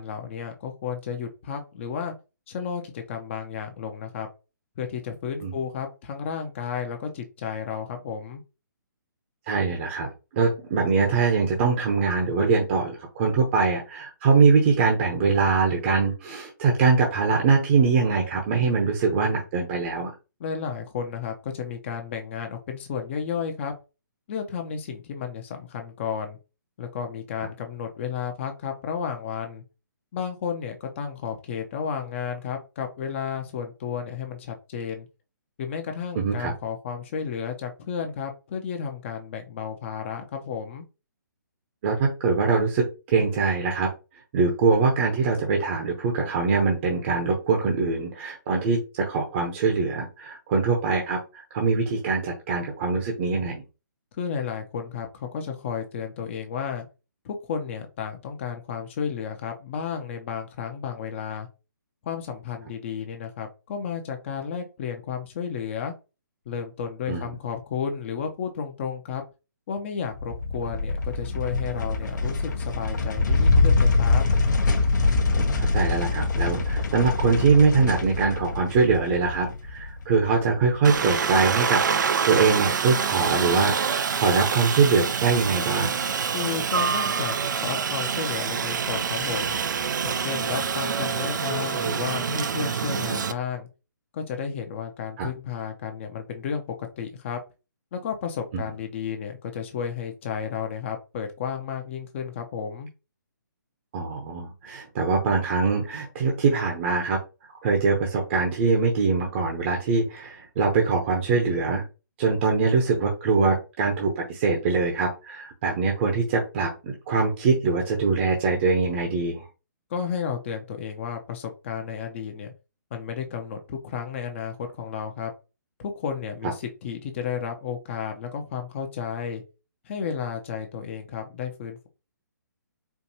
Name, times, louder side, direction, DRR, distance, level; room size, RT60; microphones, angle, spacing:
voice 1, 0.0-2.1 2.5-4.3 4.8-8.4 20.4-23.7 24.3-26.4 26.8-29.6 30.1-35.1 35.6-40.8 54.1-56.8 57.2-61.5 62.0-65.9 66.5-69.2 69.7-74.2 86.3-89.6 90.0-93.7 94.1-96.6 97.0-97.4 97.9-102.9 119.9-122.5 122.9-125.3 125.8-129.4 129.8-131.9, left 7 dB, 40° left, 4 dB, 0.7 m, -32 dB
voice 2, 9.5-20.1 36.1-36.5 41.8-43.9 44.3-53.6 67.1-67.3 75.4-86.1 95.2-95.3 98.5-98.6 103.9-107.2 107.6-111.8 112.2-119.4, right 4 dB, 35° right, 0 dB, 0.9 m, -23 dB
sound 1, 70.1-80.7, left 3 dB, 65° left, 0.9 m, -24 dB
Aircraft, 80.8-93.3, right 6 dB, 65° right, 0.5 m, -26 dB
4.5 x 2.5 x 2.8 m, 0.30 s
hypercardioid pair, 145°, 11 cm